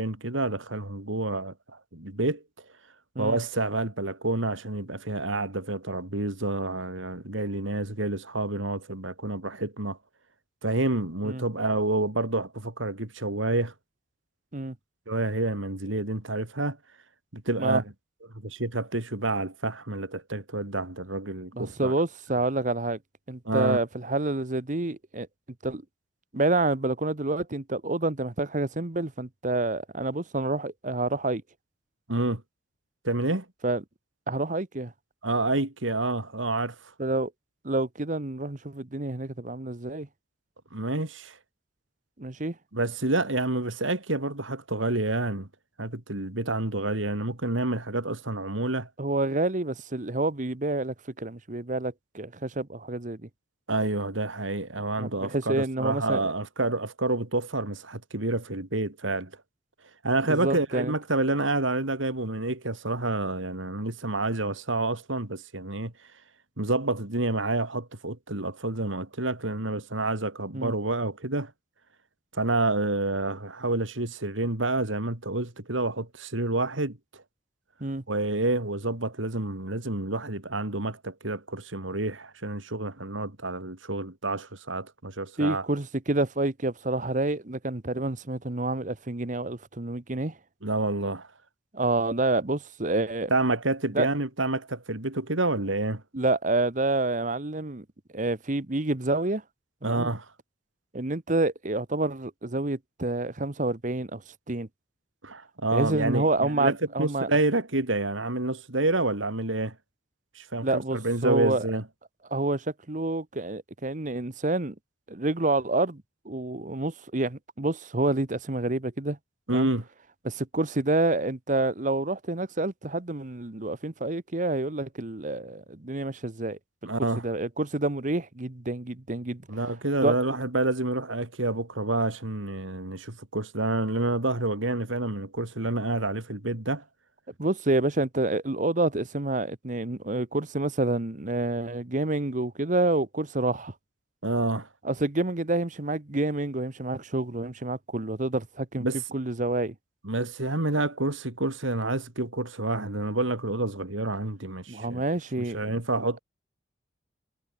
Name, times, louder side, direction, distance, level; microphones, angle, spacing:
voice 1, 0.0-2.4 3.2-10.0 10.6-13.7 15.1-16.8 17.3-17.8 18.4-21.9 23.5-23.8 32.1-32.4 33.0-33.5 35.2-36.8 40.7-41.4 42.7-45.5 45.8-48.9 53.7-59.3 60.0-65.9 66.6-71.5 72.3-77.2 78.1-85.7 90.6-91.3 93.3-96.0 99.8-100.3 105.2-109.8 110.4-111.8 119.5-119.8 126.8-127.3 129.5-136.8 144.2-144.7 148.8-149.0 150.0-155.0 155.5-156.2, right 2 dB, 85° right, 3.4 m, -28 dB
voice 2, 21.5-23.0 23.3-25.3 25.6-25.8 26.3-31.4 33.6-33.8 34.3-34.9 37.0-37.3 37.6-40.1 42.2-42.5 49.0-53.3 55.0-56.3 60.2-60.9 70.5-70.7 77.8-78.0 85.4-90.4 91.7-93.3 93.9-94.1 96.1-97.8 98.1-99.4 99.8-100.1 100.9-104.2 104.5-104.7 105.7-107.3 110.6-111.6 112.3-114.7 115.1-119.2 119.5-119.7 120.2-126.9 127.2-129.4 130.0-130.2 137.4-143.7 144.8-148.9 149.1-149.7 154.7-155.6, right 2 dB, 40° right, 1.2 m, -28 dB
head